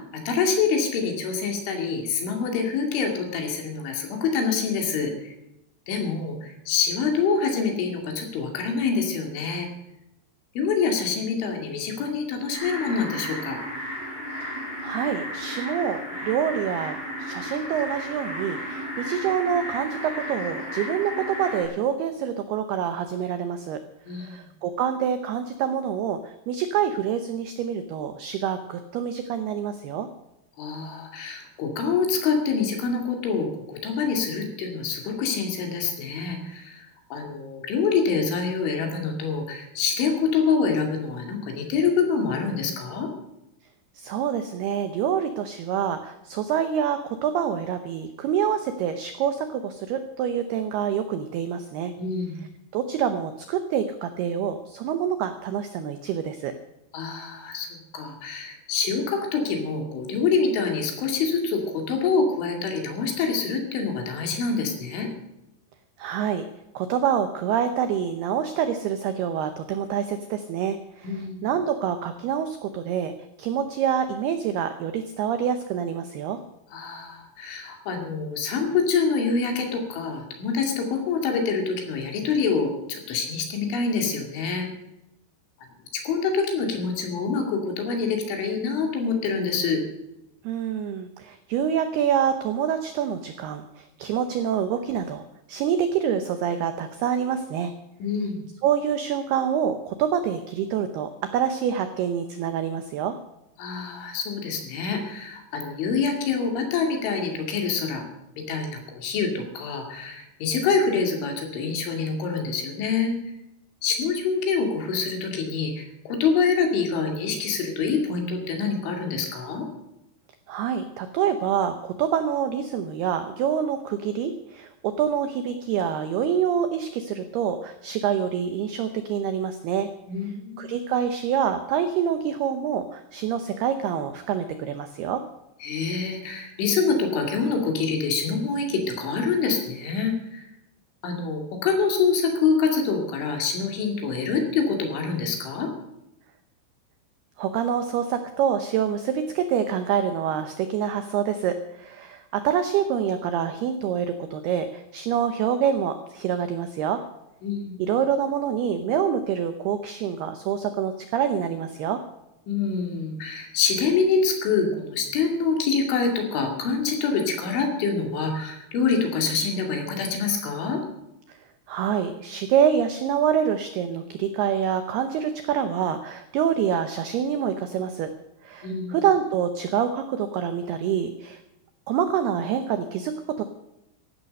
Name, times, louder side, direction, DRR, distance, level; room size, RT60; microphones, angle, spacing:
voice 1, 0.0-5.3 5.9-9.7 10.6-13.6 24.1-24.3 30.6-43.1 52.0-52.4 56.9-65.1 71.0-71.4 76.7-84.7 85.9-89.8 98.0-98.4 103.6-108.0 108.5-113.1 113.8-119.7 130.1-130.7 135.6-140.5 141.0-145.7 157.4-157.8 162.5-170.8 178.6-179.0, left 5 dB, 70° left, 3 dB, 4.8 m, -26 dB
sound 1, 12.5-21.6, equal, 10° left, 5.6 m, -34 dB
voice 2, 14.8-23.8 24.2-30.1 44.0-51.9 52.7-56.5 66.0-66.5 66.8-71.1 71.4-73.1 73.4-76.4 90.4-97.7 98.6-103.1 120.5-129.9 130.6-135.2 147.4-157.0 157.8-162.0 171.3-171.4 171.7-178.1 178.4-181.4 181.9-183.4, right 8 dB, 85° right, 9 dB, 2.3 m, -26 dB
15.5 x 12.0 x 6.5 m, 0.88 s
omnidirectional pair, 5.8 m